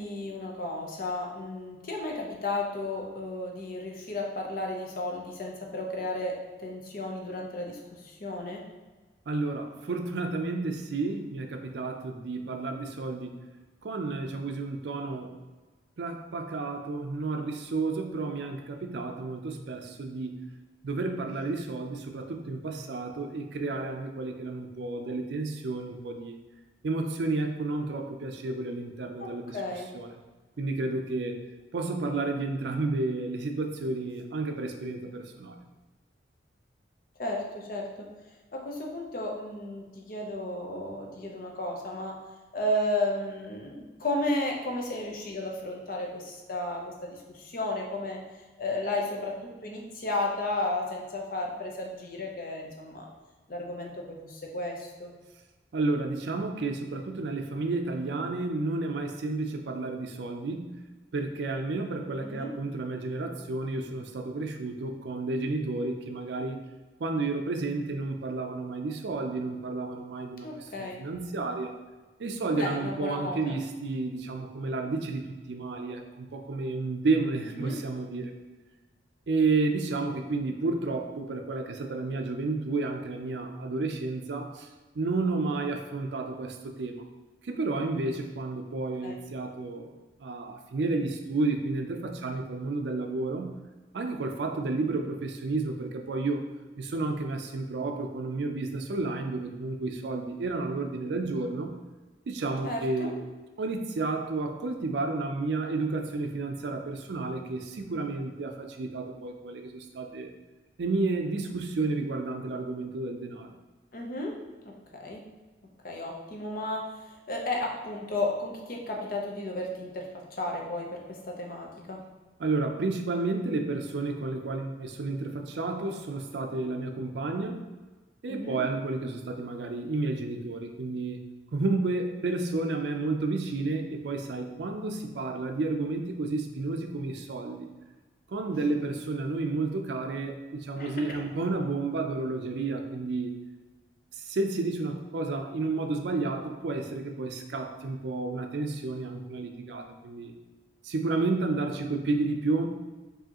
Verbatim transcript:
Una cosa, mhmm, ti è mai capitato, uhm, di riuscire a parlare di soldi senza però creare tensioni durante la discussione? Allora, fortunatamente sì, mi è capitato di parlar di soldi con, diciamo così, un tono pla pacato, non rissoso, però mi è anche capitato molto spesso di dover parlare di soldi, soprattutto in passato, e creare anche quelle che erano un po' delle tensioni, un po' di emozioni, ecco, non troppo piacevoli all'interno della Okay. discussione. Quindi credo che posso parlare di entrambe le situazioni anche per esperienza personale. Certo, certo. A questo punto, mhmm, ti chiedo ti chiedo una cosa, ma, ehm, come come sei riuscito ad affrontare questa questa discussione? Come, ehm, l'hai soprattutto iniziata senza far presagire che, insomma, l'argomento poi fosse questo? Allora, diciamo che soprattutto nelle famiglie italiane non è mai semplice parlare di soldi, perché almeno per quella che è Mh-mh. appunto la mia generazione, io sono stato cresciuto con dei genitori che magari quando io ero presente non parlavano mai di soldi, non parlavano mai di una questione Okay. finanziaria e i soldi erano Bene, un po' buona anche cosa. visti, diciamo, come la radice di tutti i mali, ecco, un po' come un demone, Mh-mh. possiamo dire. E diciamo che quindi purtroppo per quella che è stata la mia gioventù e anche la mia adolescenza, non ho mai affrontato questo tema, che però invece quando poi ho Okay. iniziato a finire gli studi, quindi a interfacciarmi col mondo del lavoro, anche col fatto del libero professionismo, perché poi io mi sono anche messo in proprio con un mio business online dove comunque i soldi erano all'ordine del giorno, diciamo Certo. che ho iniziato a coltivare una mia educazione finanziaria personale che sicuramente ha facilitato poi quelle che sono state le mie discussioni riguardanti l'argomento del denaro. Mh-mh. Okay, okay, ottimo. Ma, ehm, e appunto, con chi ti è capitato di doverti interfacciare poi per questa tematica? Allora, principalmente le persone con le quali mi sono interfacciato sono state la mia compagna e poi Mh-mh. anche quelli che sono stati magari i miei genitori, quindi comunque persone a me molto vicine e poi sai, quando si parla di argomenti così spinosi come i soldi, con delle persone a noi molto care, diciamo così, è un po' una bomba ad orologeria, quindi se si dice una cosa in un modo sbagliato può essere che poi scatti un po' una tensione, anche una litigata, quindi sicuramente andarci coi piedi di piombo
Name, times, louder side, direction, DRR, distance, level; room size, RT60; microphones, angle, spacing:
voice 1, 0.0-8.6 29.2-29.9 37.2-38.1 38.5-42.1 42.5-48.2 48.6-49.4 49.6-53.1 53.5-55.1 62.2-62.5 70.4-71.0 72.5-73.5 77.4-77.8 89.0-89.2 102.6-103.1 113.9-114.3 114.6-115.2 115.8-116.9 117.3-122.0 128.3-128.6 140.8-141.2, left 1 dB, 50° left, 0 dB, 0.7 m, -33 dB
voice 2, 9.3-13.4 13.8-15.3 16.0-20.4 20.8-26.4 26.8-29.6 29.9-30.1 30.6-31.4 31.7-35.6 55.7-60.7 61.1-66.6 67.0-71.7 72.2-78.3 79.3-84.7 84.9-87.1 87.4-89.9 90.2-93.6 93.9-96.5 96.8-101.7 102.3-103.2 103.6-110.3 110.8-113.5 122.4-127.6 128.2-137.7 138.3-143.3 144.1-150.3 150.8-152.7, right 3 dB, 70° right, 5 dB, 0.4 m, -31 dB
4.7 x 2.8 x 2.8 m, 1.2 s
head